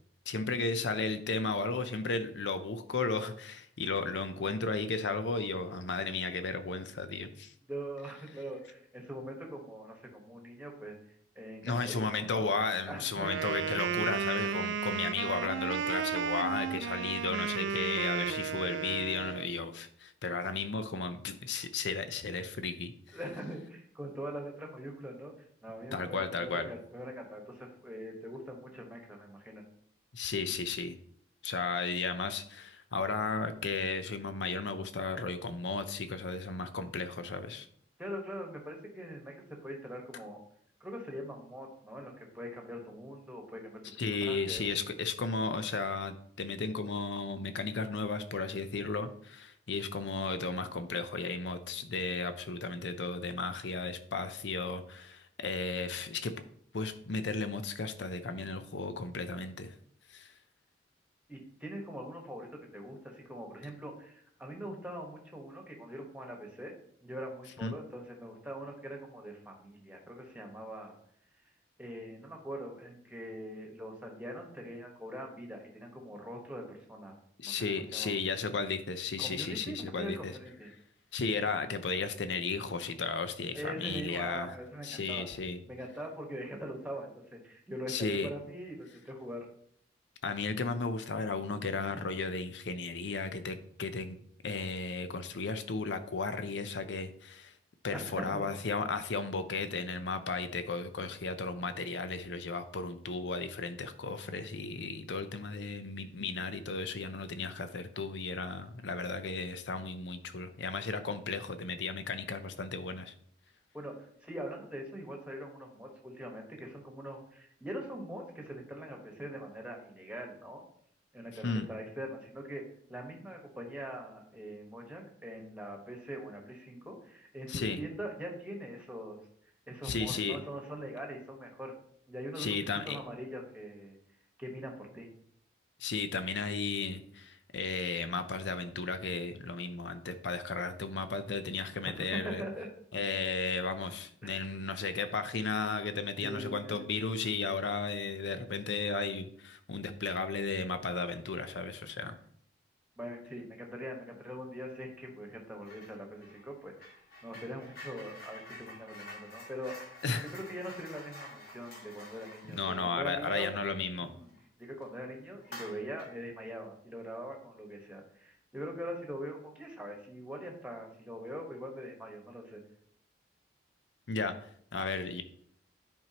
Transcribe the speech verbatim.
siempre que sale el tema o algo, siempre lo busco lo, y lo, lo encuentro ahí que es algo y yo, "Ah, madre mía, qué vergüenza, tío". No, claro, en su momento como, no sé, como un niño, pues eh, No, en su momento, encantadísimo. guau, en su momento, qué, qué locura, ¿sabes? Con, con mi amigo hablándolo en clase, guau, que he salido, no sé qué, a ver si sube el vídeo, ¿no? Y yo, "Uf". Pero ahora mismo es como, seré, seré friki, Con todas las letras mayúsculas, ¿no? No, a mí me tal cual, tal hubiera encan- cual. me hubiera encantado. Entonces, eh, te gusta mucho el Minecraft, me imagino. Sí, sí, sí. O sea, y además, ahora que soy más mayor, me gusta el rollo con mods y cosas de esas más complejos, ¿sabes? Claro, claro, me parece que en el Minecraft se puede instalar como, creo que se llaman mods, ¿no? En los que puede cambiar tu mundo o puede cambiar tu Sí, sí, personaje. es, es como, o sea, te meten como mecánicas nuevas, por así decirlo, y es como todo más complejo. Y hay mods de absolutamente todo, de magia, de espacio. eh, es que puedes meterle mods que hasta te cambian el juego completamente. ¿Y tienes como alguno favorito que te gusta? Así como, por ejemplo, a mí me gustaba mucho uno que cuando yo lo jugaba en la P C, yo era muy solo, ¿Mm? entonces me gustaba uno que era como de familia, creo que se llamaba, eh, no me acuerdo, en que los aldeanos tenían, cobraban vida y tenían como rostro de persona, no sé cómo Sí, se sí, llamaba. ya sé cuál dices. Sí, sí, sí, ¿Community? sí, sé Creo que cuál era dices. Community. Sí, era que podías tener hijos y toda la hostia y Ese mismo, ah, familia. ese me Sí, encantaba. Me sí. encantaba porque de gente lo usaba, entonces yo lo instalé para mí Sí. y lo intenté jugar. A mí el que más me gustaba era uno que era rollo de ingeniería, que te, que te eh, construías tú la quarry esa que perforaba, hacía, hacía un boquete en el mapa y te co- cogía todos los materiales y los llevabas por un tubo a diferentes cofres y, y todo el tema de mi- minar y todo eso ya no lo tenías que hacer tú y era, la verdad que estaba muy, muy chulo. Y además era complejo, te metía mecánicas bastante buenas. Bueno, sí, hablando de eso, igual salieron unos mods últimamente que son como unos, ya no son mods que se le instalan a P C de manera ilegal, ¿no? En una carpeta Hmm. externa, sino que la misma compañía eh, Mojang en la P C o en la Play cinco, en su Sí, tienda ya tiene esos, esos sí, mods, ¿no? Son, sí. son legales y son mejor. Y hay unos de unos Sí, bichitos también. amarillos que, que miran por ti. Sí, también hay eh, mapas de aventura que lo mismo, antes para descargarte un mapa te tenías que meter, eh, vamos, en no sé qué página que te metía no sé cuántos Sí. virus y ahora eh, de repente hay un desplegable de mapas de aventura, ¿sabes? O sea, Bueno, sí, me encantaría, me encantaría algún día, si es que, por ejemplo, volviese a la P S cinco, pues me gustaría mucho a ver qué se combina con el mundo, ¿no? Pero yo creo que ya no sería la misma emoción de cuando era niño. no, Yo no, cuando era ahora, ahora ya niño, no es lo mismo. yo que cuando era niño, si lo veía, me desmayaba y lo grababa con lo que sea. Yo creo que ahora si lo veo, o quién sabe, si igual y hasta si lo veo, pues igual me desmayo, no lo sé. Ya, a ver.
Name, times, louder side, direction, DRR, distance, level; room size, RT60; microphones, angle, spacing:
voice 1, 0.3-7.5 11.6-23.2 25.9-26.7 30.1-31.0 31.4-37.7 44.0-56.3 56.7-59.7 60.1-60.3 67.6-67.7 77.4-80.3 81.1-84.5 84.8-85.6 87.9-88.3 90.2-97.5 97.8-113.1 121.4-121.7 127.5-127.8 129.8-130.4 132.4-133.0 135.8-142.4 142.9-152.2 160.0-160.3 162.5-164.1 174.1-175.2, left 4 dB, 75° left, 10 dB, 0.6 m, -34 dB
voice 2, 7.7-11.0 11.3-13.3 23.1-29.6 38.0-40.4 40.8-43.8 44.1-44.6 61.3-66.7 67.0-71.0 71.8-77.1 77.4-78.1 79.2-80.7 83.5-85.3 85.7-89.5 97.9-98.5 113.7-120.6 121.1-122.6 122.9-131.7 132.1-134.0 134.4-135.1 141.8-142.7 144.2-144.3 146.2-146.9 153.0-160.0 160.2-163.5 164.0-164.3 164.6-172.6, equal, 5° right, 1 dB, 1.3 m, -43 dB
Wind instrument woodwind instrument, 13.2-19.5, right 7 dB, 85° right, 0.4 m, -33 dB
sound 1, 155.6-155.9 156.2-164.4 164.7-164.9 165.4-166.2, left 1 dB, 55° left, 1.5 m, -49 dB
10.5 x 4.5 x 2.9 m, 0.64 s
head